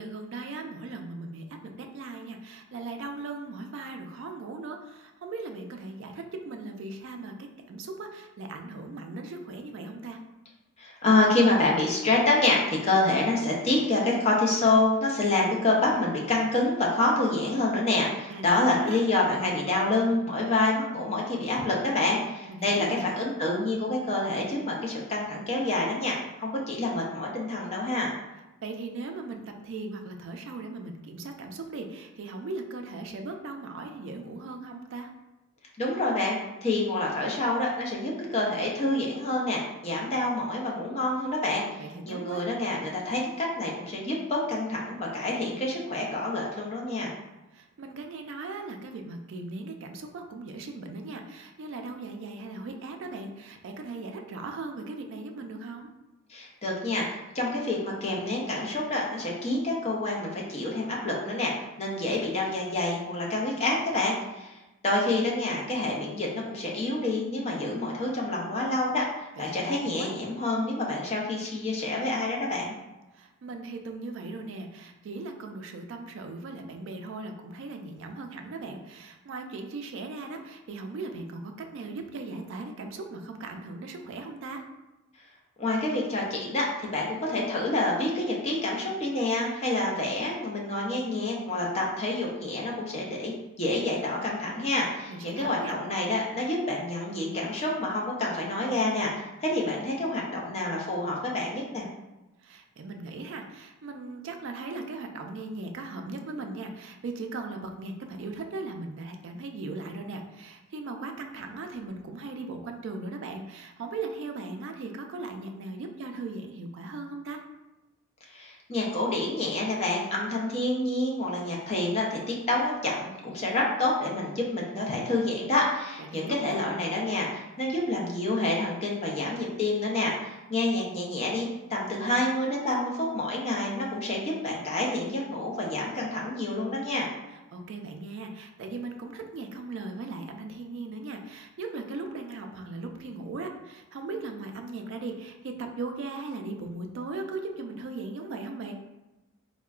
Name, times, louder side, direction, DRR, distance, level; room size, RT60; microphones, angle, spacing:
voice 1, 0.0-10.2 18.3-19.0 22.5-23.0 28.6-35.1 41.8-42.4 47.5-55.9 69.4-70.1 73.1-84.6 95.1-95.7 102.4-117.4 126.0-126.6 137.5-148.8, right 3 dB, 60° right, 4 dB, 0.3 m, -38 dB
voice 2, 10.8-28.1 35.8-41.7 42.1-47.1 56.3-64.6 64.8-72.7 85.6-101.9 118.3-137.1, left 2 dB, 30° left, -2 dB, 0.5 m, -27 dB
3.6 x 2.1 x 2.3 m, 1.0 s
head